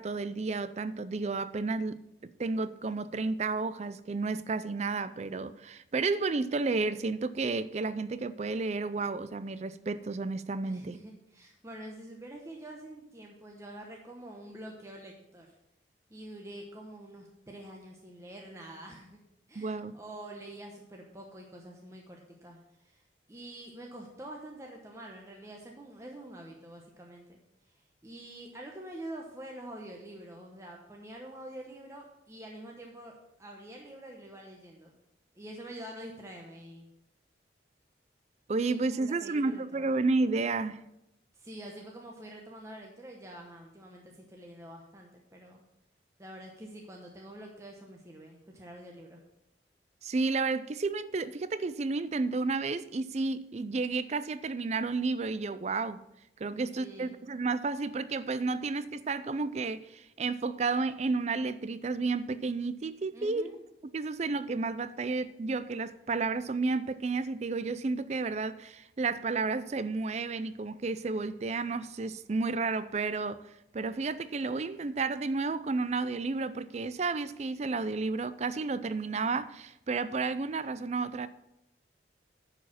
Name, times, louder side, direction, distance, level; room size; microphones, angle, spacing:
voice 1, 0.0-11.0 19.6-20.0 38.5-40.9 50.0-56.0 56.4-63.4 63.9-73.4 73.7-81.3, right 3 dB, 35° right, 0.4 m, -32 dB
voice 2, 10.6-15.5 16.1-19.2 19.5-23.0 23.3-27.4 27.7-34.9 35.3-36.9 38.7-39.9 41.3-45.6 46.2-49.2 56.6-57.1 63.1-63.6, right 1 dB, 15° right, 1.0 m, -46 dB
10.5 x 4.8 x 7.2 m
head